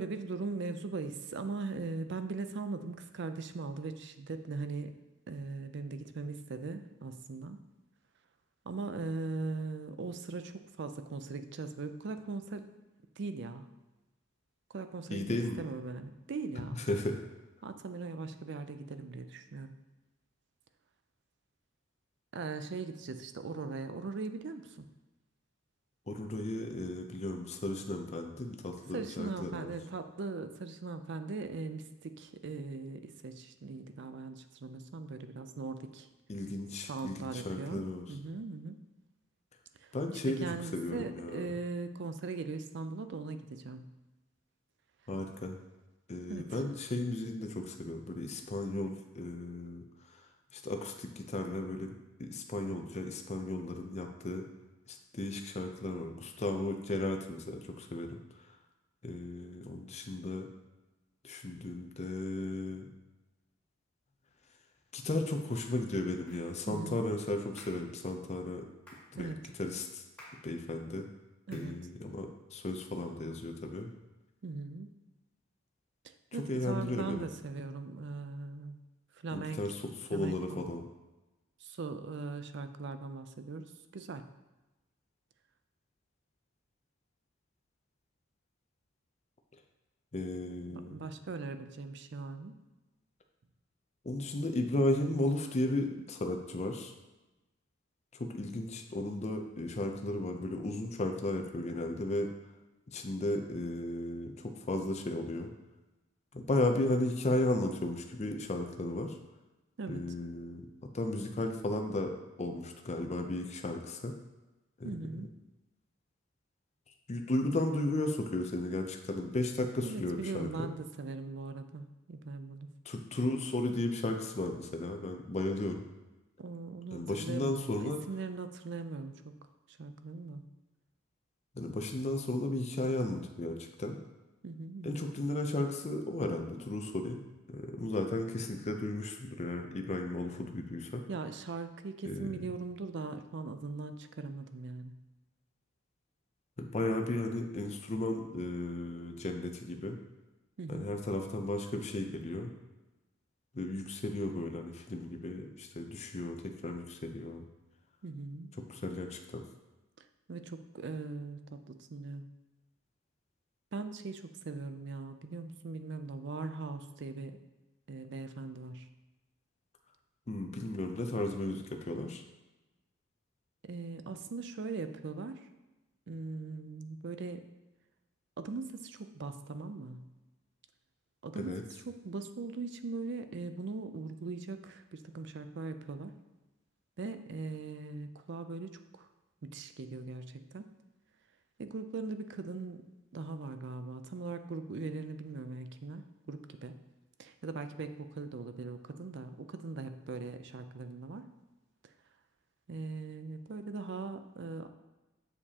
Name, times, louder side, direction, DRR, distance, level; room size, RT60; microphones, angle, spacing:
voice 1, 0.0-4.9 5.3-7.6 8.7-12.7 13.2-13.7 14.7-15.3 15.6-16.8 17.6-19.8 22.3-24.8 28.9-36.1 36.9-37.8 38.1-38.8 39.8-39.9 40.4-43.9 46.3-46.6 66.7-67.1 69.2-69.4 71.5-71.7 74.4-74.9 76.0-78.8 79.2-79.6 80.1-80.6 81.6-84.2 90.7-92.5 109.8-110.0 114.8-115.3 119.8-122.7 126.4-129.3 129.8-130.4 134.4-135.0 141.1-145.0 150.6-150.9 158.0-158.6 160.3-162.2 163.7-167.4 167.9-168.9 173.6-175.5 176.1-177.5 178.4-180.0 181.2-181.6 181.9-186.1 187.0-189.1 189.4-190.7 191.6-192.9 193.1-196.7 197.2-201.2 202.7-204.7, right 3 dB, 60° right, 10 dB, 0.5 m, -40 dB
voice 2, 15.1-15.6 16.7-17.2 26.1-29.7 36.3-38.1 39.9-41.5 45.1-45.6 46.1-51.9 52.2-54.5 54.9-58.2 58.5-58.6 59.0-60.5 61.2-62.9 64.9-68.7 69.1-70.0 70.4-71.1 71.5-73.9 76.5-77.3 79.3-80.9 90.1-91.0 94.0-96.9 98.1-102.3 102.9-105.5 106.3-109.2 109.9-114.1 114.8-114.9 117.1-120.7 122.8-125.8 126.9-128.0 131.5-134.0 134.8-137.2 137.5-141.0 142.0-142.4 146.6-150.0 150.7-152.5 153.5-157.4 158.7-159.4 170.3-172.2 181.4-181.6, left 1 dB, 35° left, 4 dB, 0.6 m, -35 dB
sound 1, 66.3-66.5 67.6-67.9 68.9-69.1 70.2-70.5 71.5-71.8, left 1 dB, 5° left, 2.3 m, -53 dB
7.2 x 6.7 x 2.9 m, 1.0 s
head